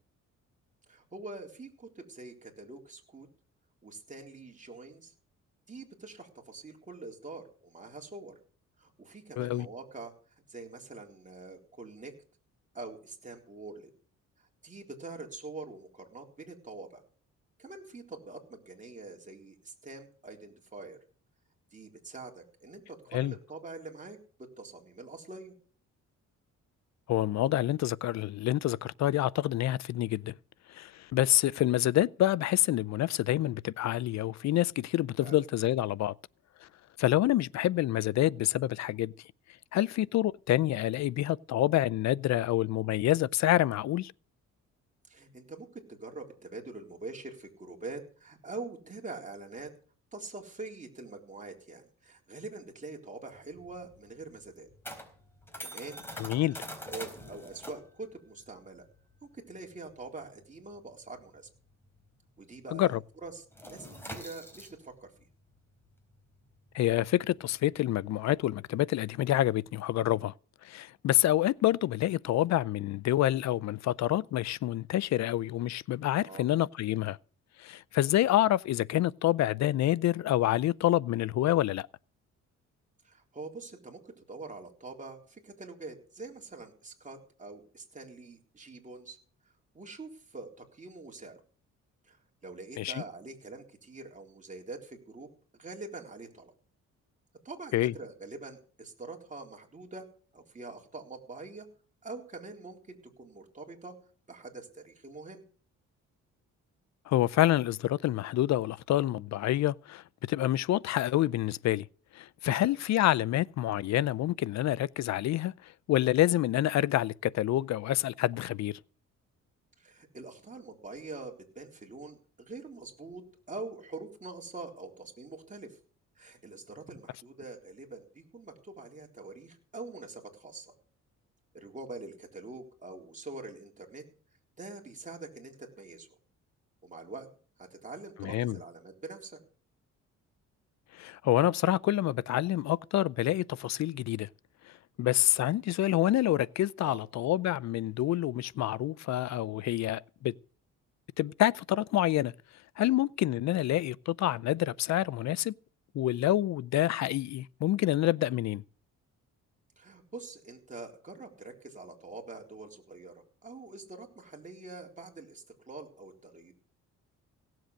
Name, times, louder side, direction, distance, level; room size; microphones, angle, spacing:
voice 1, 0.9-3.3 3.8-5.1 5.7-8.3 8.8-10.1 10.5-12.1 12.7-13.9 14.4-17.0 17.6-21.0 21.7-25.5 35.2-35.4 45.1-49.7 50.1-54.7 55.6-56.0 56.9-58.9 59.2-61.5 62.4-65.1 76.2-76.5 83.0-89.2 89.7-91.4 92.1-95.3 95.6-96.5 97.4-100.1 100.3-101.7 102.0-103.9 104.3-105.4 112.4-112.7 119.8-125.8 126.2-130.7 131.5-134.0 134.6-136.2 136.8-137.3 137.6-139.4 146.8-147.0 152.8-153.0 159.8-166.5, right 3 dB, 25° right, 3.9 m, -45 dB
voice 2, 9.4-9.7 23.1-23.3 27.1-30.3 30.7-36.1 36.6-36.7 37.0-39.1 39.7-44.1 56.2-56.6 62.7-63.0 66.7-70.3 70.6-77.2 77.6-81.9 92.8-92.9 97.7-97.9 107.1-111.8 112.1-115.5 115.9-118.8 138.2-138.6 140.9-144.3 145.0-150.3 151.2-152.3 152.8-155.5 155.9-158.6, left 14 dB, 65° left, 0.5 m, -27 dB
old cash register open and close with a bing, 53.3-62.3 62.5-62.8 63.1-68.8, equal, 5° left, 4.1 m, -46 dB
17.0 x 7.8 x 6.5 m
cardioid pair, 90°, 30 cm